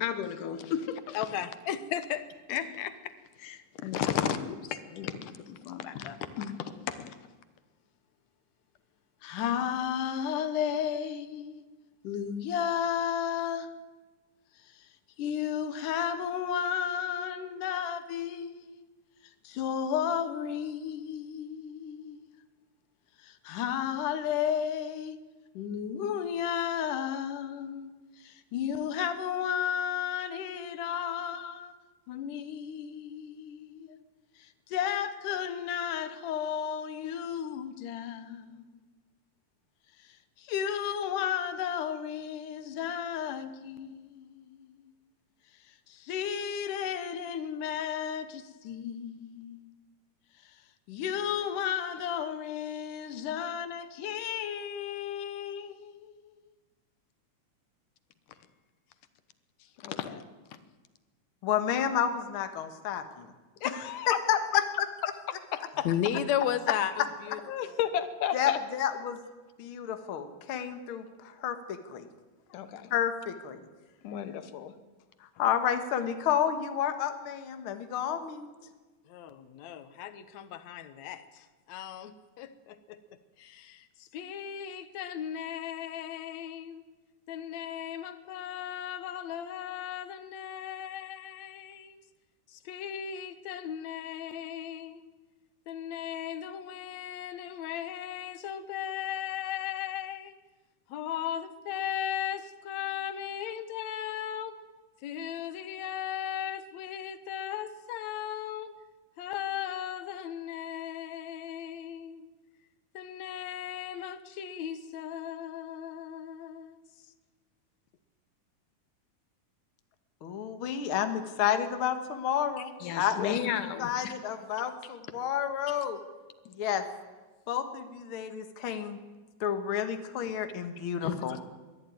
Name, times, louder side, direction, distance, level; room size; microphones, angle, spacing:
voice 1, 0.0-1.2 2.5-3.1 3.4-7.2 9.2-11.6 12.0-13.7 15.2-18.8 19.4-22.2 23.2-25.2 25.6-27.9 28.2-31.7 32.1-34.0 34.7-38.7 40.4-44.7 45.9-49.6 50.9-56.4 59.8-60.2 63.6-64.2 65.5-65.9 67.5-68.6 72.5-72.9 74.0-74.7 122.8-124.1 131.0-131.2, left 9 dB, 90° left, 2.7 m, -33 dB
voice 2, 1.1-2.2 65.8-67.8 68.4-68.5 79.1-83.0 83.4-86.8 87.3-92.0 92.5-95.1 95.7-100.4 100.9-104.6 105.0-108.8 109.2-112.3 112.9-116.8, left 10 dB, 65° left, 2.3 m, -36 dB
voice 3, 61.4-63.3 63.7-64.6 68.3-69.2 69.6-72.1 72.9-73.6 75.4-78.5 120.2-123.4 123.8-126.0 126.5-126.9 127.5-129.0 129.4-131.4, left 9 dB, 50° left, 1.9 m, -30 dB
22.5 x 14.0 x 9.3 m
omnidirectional pair, 3.6 m